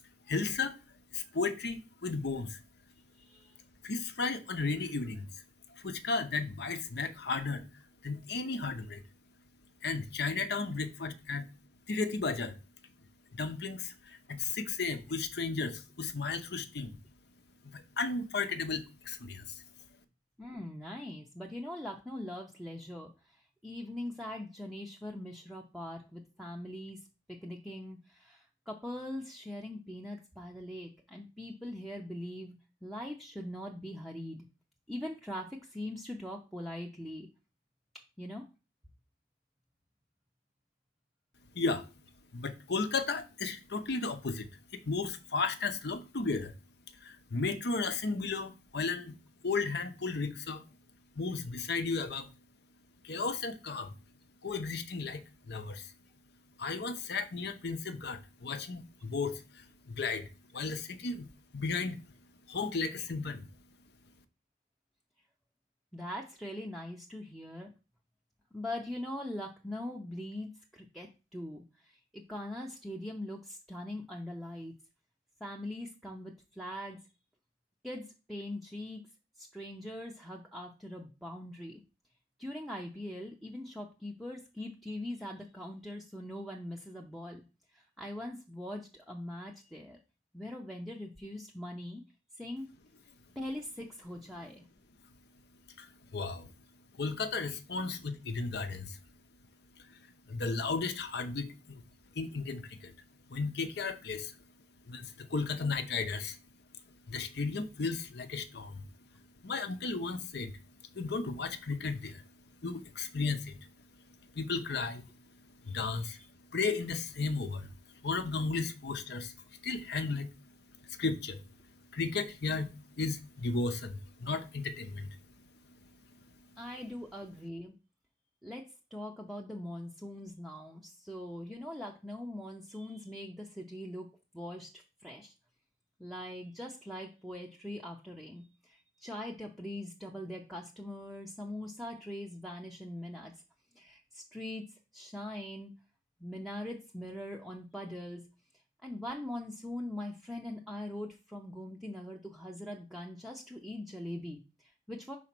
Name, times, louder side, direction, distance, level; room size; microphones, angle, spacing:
voice 1, 0.3-0.8 1.1-2.6 3.8-5.4 5.7-7.7 8.0-9.0 9.8-11.5 11.9-12.6 13.3-16.9 17.7-19.6 41.5-41.9 42.3-44.5 44.7-46.5 47.0-49.2 49.4-50.6 51.2-52.3 53.0-53.9 54.4-55.2 55.5-55.9 56.6-62.0 62.5-63.5 95.8-96.5 97.0-99.0 99.9-100.0 100.3-101.8 102.2-102.9 103.3-104.3 104.9-106.4 107.1-108.8 109.4-110.5 110.9-112.2 112.6-113.6 114.3-115.0 115.6-116.2 116.5-117.7 118.0-119.3 119.6-120.3 120.8-121.4 121.9-125.2, left 4 dB, 65° left, 0.7 m, -34 dB
voice 2, 3.2-3.6 4.8-4.9 20.4-27.0 27.3-34.4 34.9-37.3 38.2-38.4 65.9-67.7 68.5-74.7 75.4-77.0 77.8-79.0 79.4-81.8 82.4-87.4 87.7-90.0 90.3-92.0 92.4-92.7 93.4-94.6 115.7-116.2 126.6-127.7 128.4-134.1 134.3-135.3 136.0-143.4 143.7-145.7 146.2-148.2 148.8-155.2, left 1 dB, ahead, 0.6 m, -42 dB
5.0 x 4.1 x 5.9 m
head